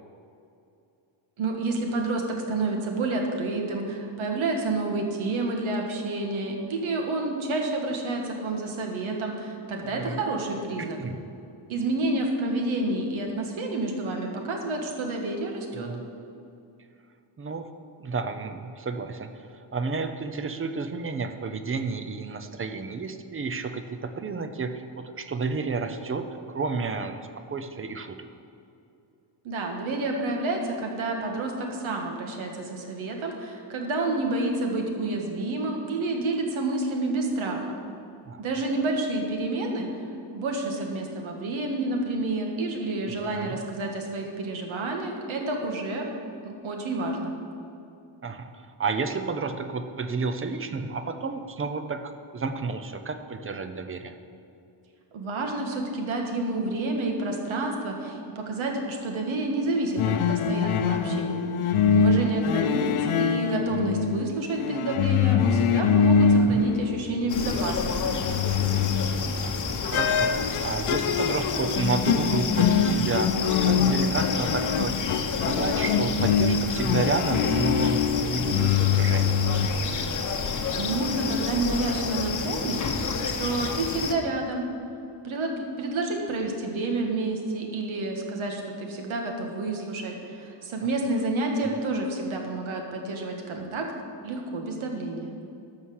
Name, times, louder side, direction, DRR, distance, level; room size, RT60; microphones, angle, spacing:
voice 1, 1.4-11.0 11.7-15.9 29.4-37.8 38.4-39.9 40.3-46.1 46.4-47.3 55.1-61.4 61.7-68.2 80.7-84.7 85.2-93.9 94.2-95.3, right 2 dB, 75° right, 2 dB, 1.7 m, -29 dB
voice 2, 9.8-10.2 10.8-11.2 15.7-16.0 17.4-17.7 18.0-28.2 38.3-38.4 43.2-43.6 48.2-48.5 48.8-54.1 66.3-66.7 68.7-73.3 73.6-74.9 75.3-79.3, right 4 dB, 30° right, 9 dB, 0.5 m, -31 dB
sound 1, 60.0-67.5 67.8-69.4 69.9-79.7, left 6 dB, 80° left, 0.7 m, -24 dB
sound 2, 67.3-84.1, left 5 dB, 40° left, 0.9 m, -30 dB
13.0 x 5.7 x 6.4 m, 2.6 s
wide cardioid pair, 165°, 49 cm